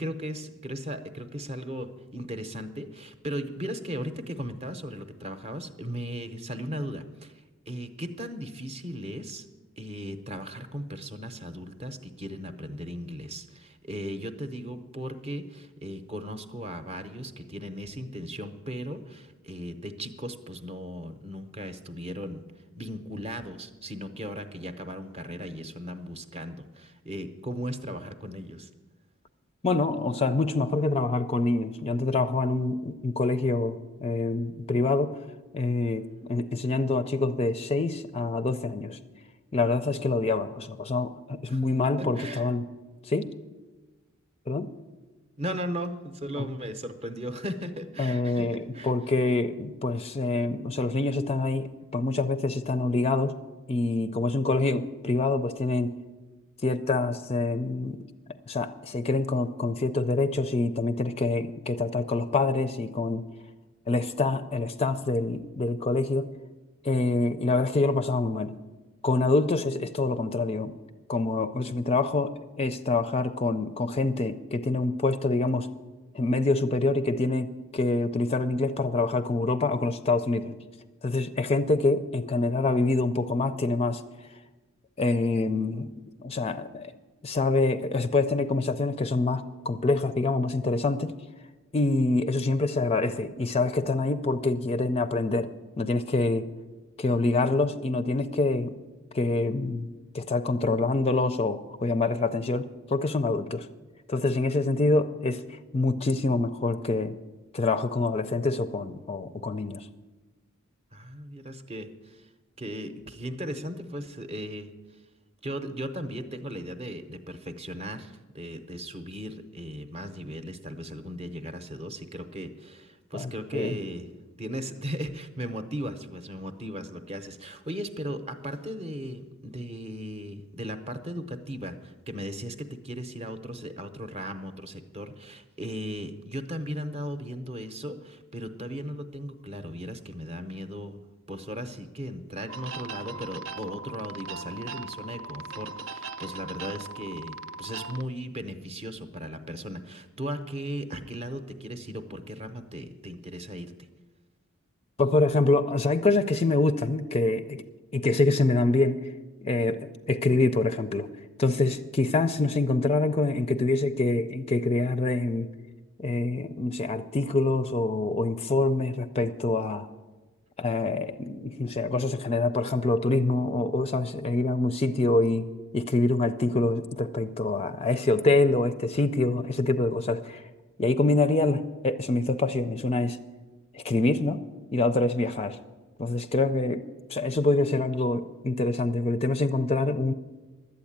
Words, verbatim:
Creo que es, creo, esa- creo que es algo interesante, pero vieras que ahorita que comentabas sobre lo que trabajabas, me salió una duda. Eh, ¿qué tan difícil es eh, trabajar con personas adultas que quieren aprender inglés? Eh, yo te digo porque eh, conozco a varios que tienen esa intención, pero eh, de chicos pues no, nunca estuvieron vinculados, sino que ahora que ya acabaron carrera y eso andan buscando. Eh, ¿cómo es trabajar con ellos? Bueno, o sea, es mucho mejor que trabajar con niños. Yo antes trabajaba en un, un colegio eh, privado eh, en- enseñando a chicos de seis a doce años. Y la verdad es que lo odiaba. O sea, lo pasaba, es muy mal porque estaban... ¿Sí? ¿Perdón? No, no, no, solo Ah. me sorprendió. Eh, porque, pues, eh, o sea, los niños están ahí, pues muchas veces están obligados y como es un colegio privado, pues tienen ciertas, eh, o sea, se creen con, con ciertos derechos y también tienes que, que tratar con los padres y con el staff, el staff del, del colegio. Eh, y la verdad es que yo lo pasaba muy mal. Con adultos es, es todo lo contrario. Como pues, mi trabajo es trabajar con, con gente que tiene un puesto, digamos, en medio superior y que tiene que utilizar el inglés para trabajar con Europa o con los Estados Unidos. Entonces, es gente que en general ha vivido un poco más, tiene más, eh, o sea, sabe, se puede tener conversaciones que son más complejas, digamos, más interesantes, y eso siempre se agradece. Y sabes que están ahí porque quieren aprender. No tienes que, que obligarlos y no tienes que, que, que estar controlándolos o, o llamarles la atención porque son adultos. Entonces, en ese sentido, es muchísimo mejor que, que trabajar con adolescentes o con, o, o con niños. Ah, vieras que, que, que interesante, pues eh, yo, yo también tengo la idea de, de perfeccionar, de, de subir eh, más niveles, tal vez algún día llegar a C dos y creo que, pues Ah, creo qué bien. que tienes, me motivas, pues me motivas lo que haces. Oye, pero aparte de, de, de la parte educativa, que me decías que te quieres ir a otro, se- a otro ramo, otro sector, eh, yo también he andado viendo eso, pero todavía no lo tengo claro. Vieras que me da miedo, pues ahora sí que entrar en otro lado, pero por otro lado digo, salir de mi zona de confort, pues la verdad es que pues es muy beneficioso para la persona. ¿Tú a qué, a qué lado te quieres ir o por qué rama te, te interesa irte? Pues por ejemplo, o sea, hay cosas que sí me gustan que, y que sé que se me dan bien. Eh, escribir, por ejemplo. Entonces, quizás no sé, encontrar algo en que tuviese que, que crear em, eh, no sé, artículos o, o informes respecto a, eh, no sé, a cosas en general, por ejemplo, turismo o, o, ¿sabes? E ir a un sitio y, y escribir un artículo respecto a, a ese hotel o a este sitio, ese tipo de cosas. Y ahí combinaría eh, eso, mis dos pasiones. Una es escribir, ¿no? Y la otra es viajar. Entonces creo que o sea, eso podría ser algo interesante, pero el tema es encontrar un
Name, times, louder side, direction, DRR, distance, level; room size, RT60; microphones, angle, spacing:
voice 1, 0.0-9.5 9.8-22.4 22.7-28.7 41.5-41.6 42.0-42.5 45.4-48.9 110.9-112.3 112.6-114.7 115.4-124.1 124.4-141.0 141.3-153.7, equal, 30° right, 8 dB, 0.8 m, -37 dB
voice 2, 29.6-35.2 35.5-39.0 39.5-42.6 43.1-43.3 44.5-44.7 46.4-46.5 48.0-53.3 53.7-55.9 56.6-58.0 58.5-63.3 63.9-66.3 66.8-68.5 69.0-70.7 71.1-75.7 76.1-80.6 81.0-84.0 85.0-85.9 86.2-86.9 87.2-91.2 91.7-95.5 95.8-96.5 97.0-98.8 99.1-99.9 100.1-103.7 104.1-107.2 107.5-109.9 123.1-123.8 155.0-157.6 157.9-159.1 159.4-161.1 161.4-165.5 166.0-169.9 170.6-175.5 175.7-180.4 180.8-183.2 183.7-184.4 184.7-185.6 186.0-186.8 187.1-190.1, left 3 dB, 30° left, 10 dB, 0.4 m, -26 dB
sound 1, 142.5-148.0, right 3 dB, 65° right, 0.6 m, -39 dB
11.5 x 8.5 x 8.7 m, 1.2 s
head